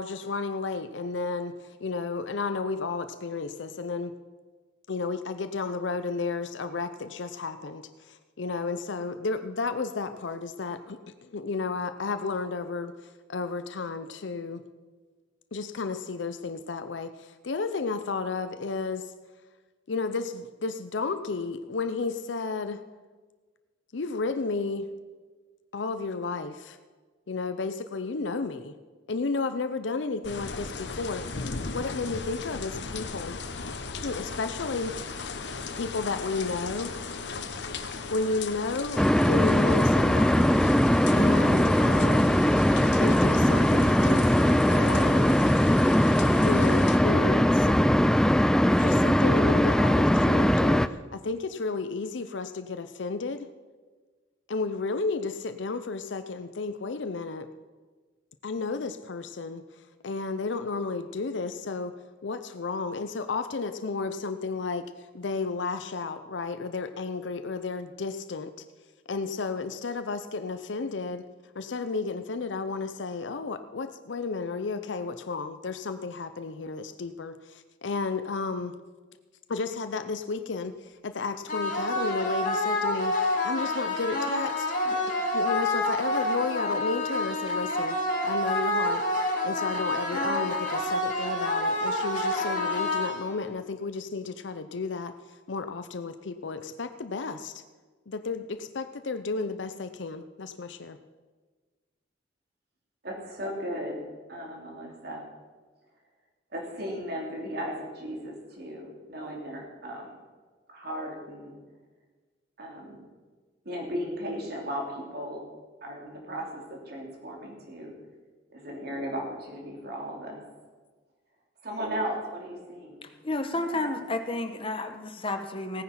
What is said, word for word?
just running late, and then, you know, and I know we've all experienced this, and then, you know, we, I get down the road and there's a wreck that just happened, you know, and so there, that was that part, is that, you know, I, I have learned over, over time to just kind of see those things that way. The other thing I thought of is, you know, this, this donkey, when he said, "You've ridden me all of your life, you know, basically you know me, and you know I've never done anything like this before." What it made me think of is people, especially people that we know. When you know, I think it's really easy for us to get offended, and we really need to sit down for a second and think, wait a minute, I know this person and they don't normally do this, so what's wrong? And so often it's more of something like they lash out, right? Or they're angry, or they're distant. And so instead of us getting offended, or instead of me getting offended, I want to say, oh, what, what's, wait a minute, are you okay? What's wrong? There's something happening here that's deeper. And um, I just had that this weekend at the Acts twenty gathering. The lady said to me, "I'm just not good at text. You know, so if I ever ignore you, I don't mean to." And I said, "Listen, I know your heart. And so I don't ever, I don't even think a second thing about it." And she was just so relieved in that moment. And I think we just need to try to do that more often with people. Expect the best, that they're, expect that they're doing the best they can. That's my share. That's so good, um, Melissa. That's seeing them through the eyes of Jesus too, knowing their um, heart, and um, you know, being patient while people are in the process of transforming too is an area of opportunity for all of us. Someone else, what do you see? You know, sometimes I think, uh, this happens to be mentioned,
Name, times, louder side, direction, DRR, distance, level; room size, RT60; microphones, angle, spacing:
voice 1, 0.0-4.1 4.9-14.6 15.5-19.1 19.9-22.8 23.9-24.9 25.7-26.8 27.3-28.7 29.1-31.4 31.7-35.0 35.8-36.9 38.1-40.6 41.1-42.5 43.0-45.3 45.9-48.0 48.8-50.8 51.1-53.5 54.5-57.5 58.4-62.0 62.2-68.5 69.1-71.3 71.5-78.8 79.5-88.0 88.2-89.1 89.4-95.2 95.5-97.6 98.1-101.0, left 4 dB, 85° left, 9 dB, 0.6 m, -32 dB
sound 1, 30.2-47.0, left 4 dB, 70° left, 1.0 m, -37 dB
sound 2, 39.0-50.9, equal, 5° left, 0.3 m, -21 dB
sound 3, 81.5-93.5, left 1 dB, 50° left, 2.5 m, -28 dB
voice 2, 103.0-105.2 106.5-110.1 110.7-111.6 112.6-113.1 113.6-115.4 115.8-118.0 118.5-120.4 121.6-123.0 123.5-124.0, equal, 60° right, 0 dB, 3.0 m, -36 dB
voice 3, 123.2-125.8, left 2 dB, 30° left, 7 dB, 1.1 m, -31 dB
17.0 x 9.5 x 5.8 m, 1.4 s
head